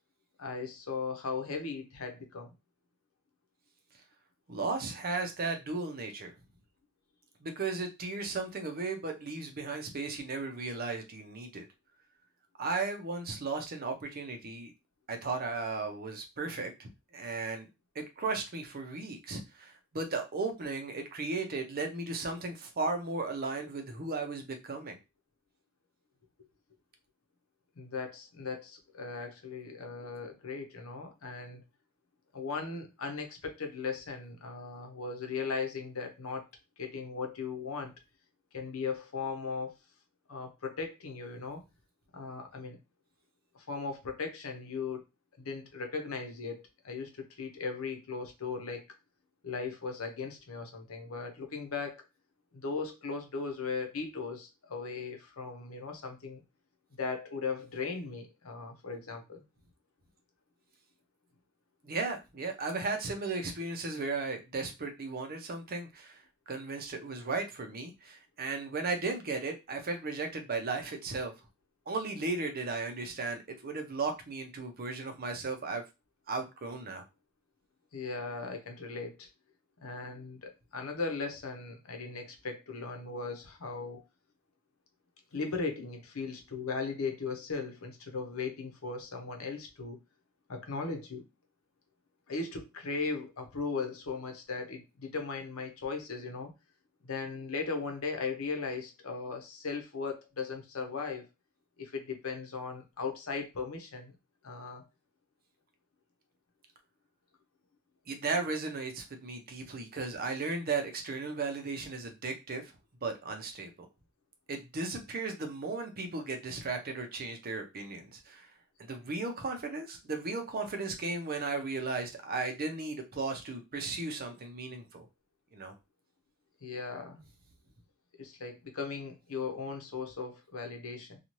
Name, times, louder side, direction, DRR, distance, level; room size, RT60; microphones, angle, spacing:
voice 1, 0.4-2.5 27.8-31.6 32.3-36.4 36.8-37.9 38.5-39.7 40.3-41.6 42.1-42.8 43.5-45.0 45.4-48.8 49.4-52.0 52.5-56.4 57.0-59.4 77.9-79.3 79.8-84.0 85.3-90.0 90.5-91.3 92.3-96.5 97.0-101.2 101.8-104.1 104.4-104.8 126.6-127.2 128.2-131.2, left 4 dB, 85° left, 4 dB, 0.8 m, -38 dB
voice 2, 4.5-6.3 7.4-11.7 12.6-14.7 15.1-17.7 17.9-25.0 61.8-66.2 66.5-71.3 71.9-75.8 76.3-77.0 108.1-112.7 113.0-113.9 114.5-118.5 118.8-125.1 125.5-125.7, right 3 dB, 45° right, 5 dB, 0.7 m, -35 dB
2.7 x 2.4 x 3.0 m, 0.25 s
head